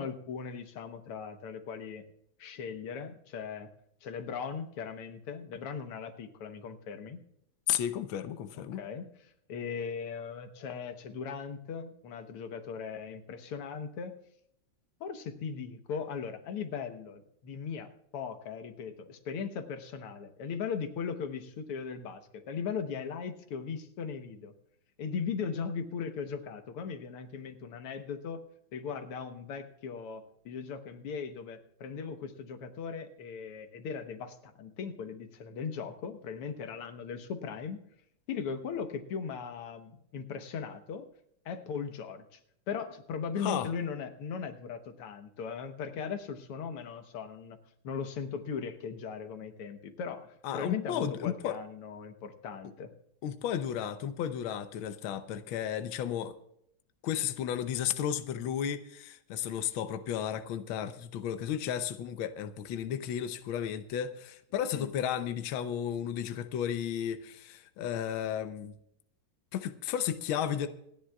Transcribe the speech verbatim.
alcune, diciamo, tra, tra le quali scegliere. C'è, c'è LeBron, chiaramente. LeBron non ha la piccola, mi confermi? Sì, confermo, confermo. Ok. E c'è, c'è Durant, un altro giocatore impressionante. Forse ti dico, allora, a livello di mia poca, eh, ripeto, esperienza personale, a livello di quello che ho vissuto io del basket, a livello di highlights che ho visto nei video e di videogiochi pure che ho giocato, qua mi viene anche in mente un aneddoto riguardo a un vecchio videogioco N B A dove prendevo questo giocatore e, ed era devastante in quell'edizione del gioco, probabilmente era l'anno del suo prime. Ti dico che quello che più mi ha impressionato è Paul George. Però probabilmente ah. lui non è, non è durato tanto, eh, perché adesso il suo nome non lo so, non, non lo sento più riecheggiare come ai tempi, però ah, probabilmente ha avuto qualche anno importante. Un po' è durato, un po' è durato in realtà, perché diciamo questo è stato un anno disastroso per lui, adesso non sto proprio a raccontarti tutto quello che è successo, comunque è un pochino in declino sicuramente, però è stato per anni diciamo uno dei giocatori ehm, proprio forse chiavi del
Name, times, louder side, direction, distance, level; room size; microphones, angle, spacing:
voice 1, 0.0-2.0 2.4-3.7 4.0-7.2 8.6-14.1 15.0-24.5 25.0-28.4 28.7-37.8 38.3-41.1 41.5-42.4 42.7-47.6 47.8-52.9 64.7-64.9, left 6 dB, 90° left, 2.0 m, -38 dB
voice 2, 7.7-8.8 43.4-43.7 50.4-51.6 53.2-56.3 57.0-68.7 69.5-70.7, left 9 dB, 70° left, 1.5 m, -33 dB
27.5 x 10.5 x 2.3 m
omnidirectional pair, 2.4 m